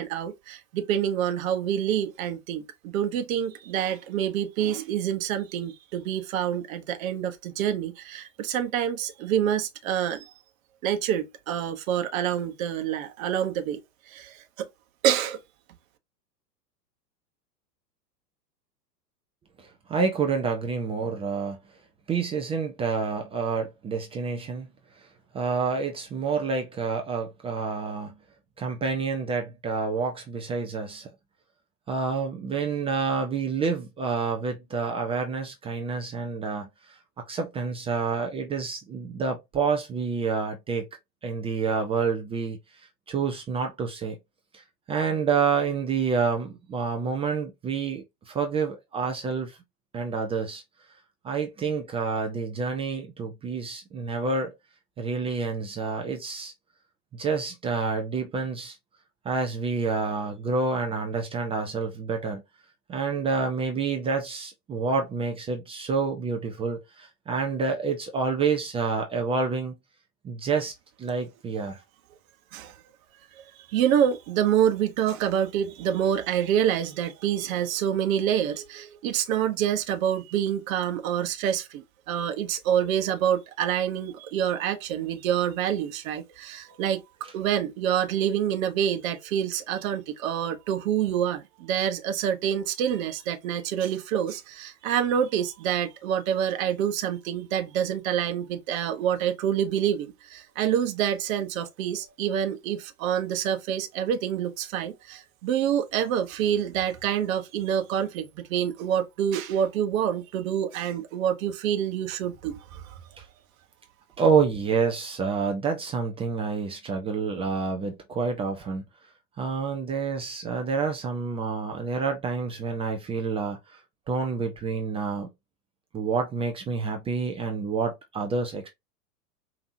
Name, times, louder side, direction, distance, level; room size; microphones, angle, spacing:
voice 1, 0.0-10.3 10.8-13.8 14.1-14.7 15.0-15.4 72.5-72.7 73.4-87.0 87.3-112.9, right 9 dB, 55° right, 1.0 m, -27 dB
voice 2, 19.6-21.6 22.1-24.7 25.3-28.2 28.6-31.1 31.9-40.9 41.2-44.2 44.5-49.6 49.9-50.6 51.2-54.5 55.0-56.5 57.1-58.8 59.2-62.4 62.9-69.8 70.2-71.8 113.2-113.3 114.2-118.8 119.4-123.8 124.1-125.3 125.9-128.7, right 5 dB, 10° right, 0.4 m, -28 dB
5.1 x 2.9 x 2.6 m
hypercardioid pair, 105°, 49 cm